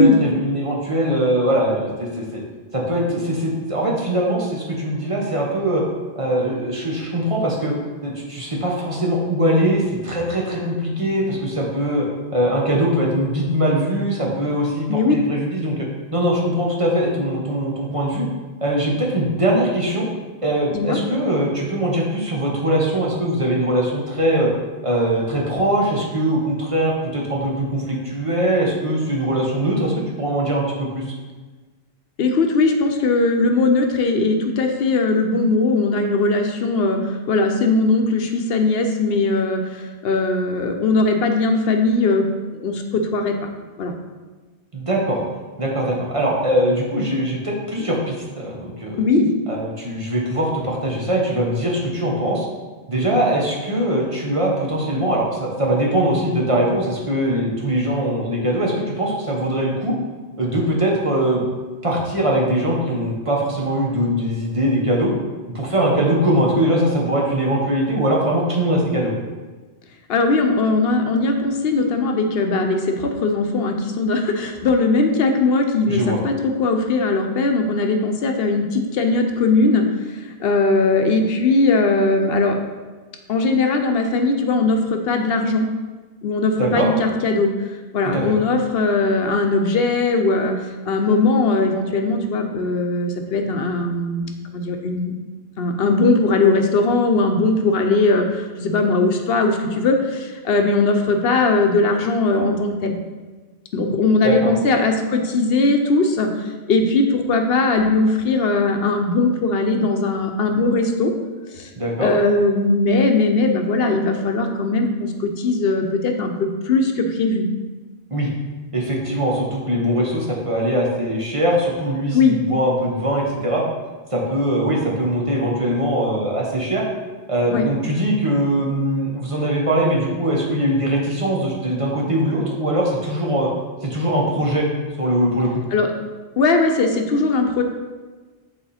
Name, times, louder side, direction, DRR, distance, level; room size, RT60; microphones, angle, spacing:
voice 1, 0.0-2.4 2.7-5.8 6.1-7.8 8.0-12.0 12.3-18.2 18.6-20.1 20.4-24.5 24.8-31.1 44.7-45.2 45.6-49.0 49.5-52.5 52.9-59.9 60.4-61.4 61.8-65.1 65.5-69.1 75.9-76.2 86.6-86.9 88.0-88.3 104.2-104.5 111.8-112.1 118.1-118.3 118.7-123.6 124.1-126.8 127.3-133.5 133.8-134.7 135.0-135.6, right 1 dB, 35° right, -3 dB, 1.1 m, -21 dB
voice 2, 32.2-42.3 42.5-43.4 43.8-43.9 49.0-49.3 70.1-79.9 80.1-82.6 83.3-85.6 86.2-87.5 87.9-95.1 95.6-102.9 103.7-111.1 111.5-111.7 112.0-117.4 122.1-122.4 127.5-127.7 135.7-135.9 136.4-137.6, left 3 dB, 75° left, 4 dB, 0.9 m, -19 dB
8.1 x 3.5 x 4.1 m, 1.3 s
omnidirectional pair, 1.0 m